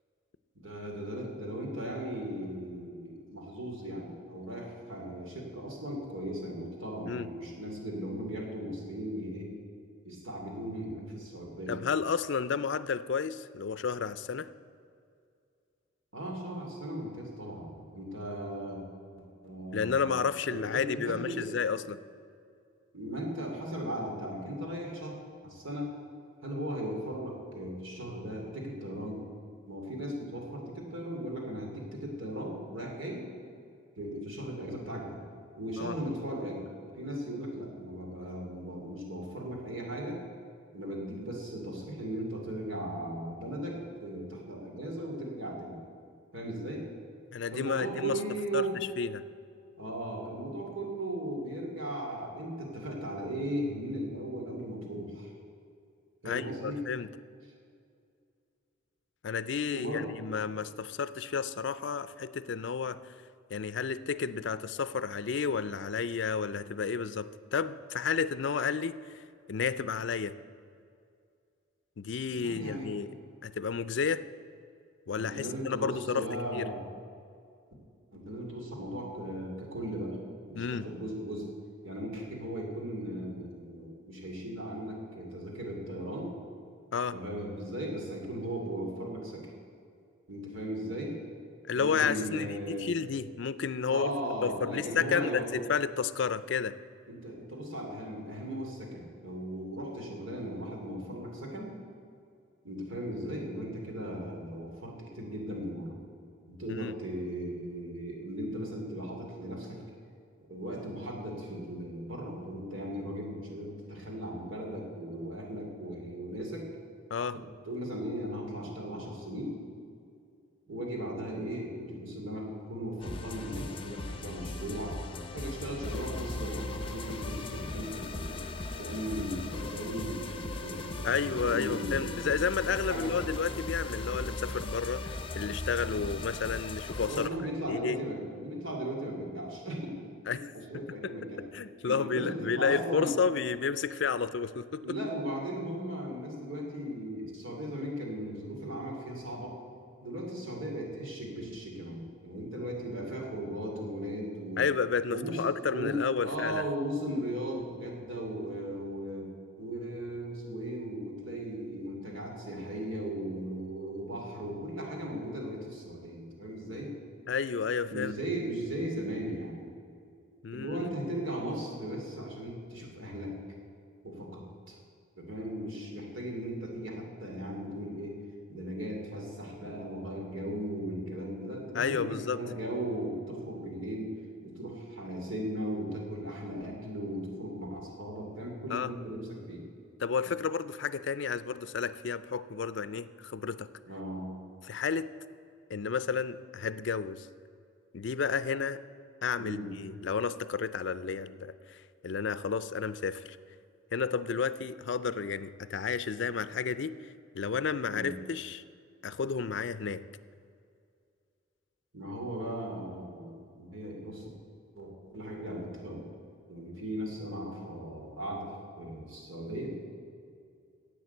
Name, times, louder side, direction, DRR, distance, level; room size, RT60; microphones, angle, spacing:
voice 1, 0.5-9.5 10.0-11.8 16.1-18.8 19.2-20.2 20.5-21.5 22.9-25.2 25.4-25.9 26.4-29.2 29.7-33.3 34.0-35.2 35.6-36.6 37.0-40.2 40.7-45.8 46.3-46.9 47.5-48.7 49.8-55.3 56.2-56.8 59.7-60.1 72.3-72.9 75.2-76.8 78.1-80.2 80.5-81.5 81.8-86.3 87.1-89.5 90.3-91.2 91.7-92.9 93.9-95.5 97.1-101.8 102.6-106.0 106.5-109.8 110.5-116.7 117.3-119.6 120.7-125.0 125.3-128.4 128.8-132.3 132.9-133.2 137.1-140.0 140.5-141.4 141.9-143.1 144.8-149.6 150.0-154.6 155.1-155.4 155.7-159.3 159.6-166.9 167.9-169.6 170.5-173.3 174.0-174.8 175.2-178.2 178.5-184.1 184.4-189.6 193.9-194.3 199.4-199.7 207.9-208.1 211.9-214.3 214.7-216.0 216.5-219.9, right 1 dB, 85° right, 0 dB, 2.7 m, -37 dB
voice 2, 11.7-14.5 19.7-22.0 35.8-36.0 47.3-48.2 48.5-48.6 49.0-49.2 56.3-57.1 59.2-63.0 63.5-69.0 69.5-70.4 72.0-73.1 73.4-74.3 75.1-76.3 76.5-76.7 80.5-80.9 86.9-87.2 91.7-94.1 94.4-96.8 106.7-106.9 117.1-117.4 131.0-137.3 137.7-138.0 140.3-140.4 140.7-141.1 141.5-144.8 154.6-156.7 167.3-168.1 170.4-170.8 181.7-182.4 188.7-188.9 190.0-193.7 194.7-195.1 195.7-197.3 197.9-198.8 199.2-201.8 202.0-203.4 203.9-206.9 207.3-208.6 209.0-210.0, left 6 dB, 65° left, 15 dB, 0.4 m, -31 dB
sound 1, 123.0-137.3, left 2 dB, 25° left, 0.6 m, -38 dB
11.0 x 8.2 x 8.2 m, 2.3 s
head